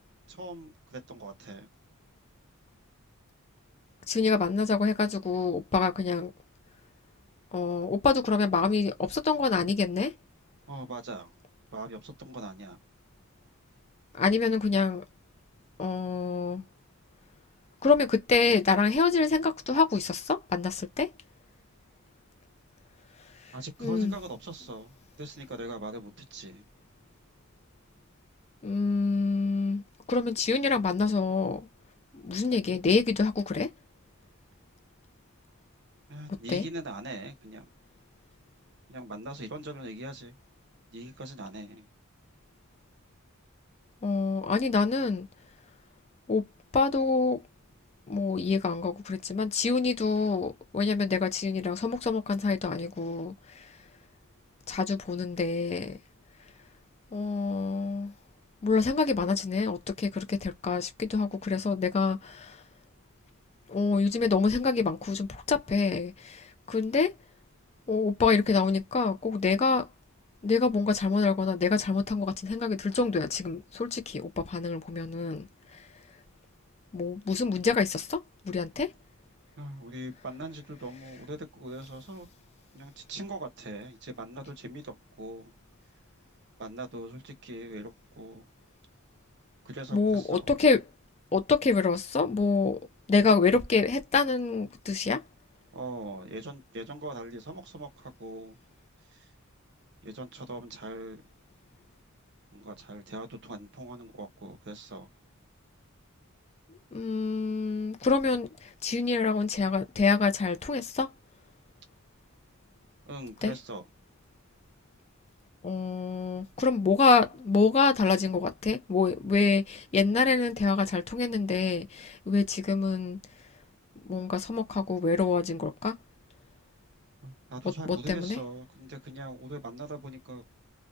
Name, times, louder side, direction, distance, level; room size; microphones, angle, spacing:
voice 1, 0.3-1.7 10.7-11.3 11.7-12.8 23.5-26.6 36.1-37.7 38.9-40.4 40.9-41.9 79.6-82.3 82.7-85.5 86.6-88.4 89.6-90.6 95.7-98.6 99.1-99.3 100.0-101.2 102.5-105.1 113.0-113.8 127.2-130.4, right 2 dB, 50° right, 0.6 m, -41 dB
voice 2, 4.1-6.3 7.5-10.1 14.2-15.0 15.8-16.6 17.8-21.1 23.8-24.2 28.6-29.8 30.1-31.6 32.2-33.7 36.5-36.6 44.0-45.3 46.3-46.4 46.7-47.4 48.1-53.6 54.7-56.0 57.1-58.1 58.6-62.6 63.7-67.1 67.9-69.9 70.4-75.5 76.9-78.2 78.5-78.9 89.9-90.8 91.3-92.8 93.1-95.2 106.9-111.1 113.4-113.5 115.6-123.2 124.1-125.9 127.9-128.4, left 4 dB, 30° left, 0.3 m, -26 dB
2.4 x 2.1 x 2.4 m
head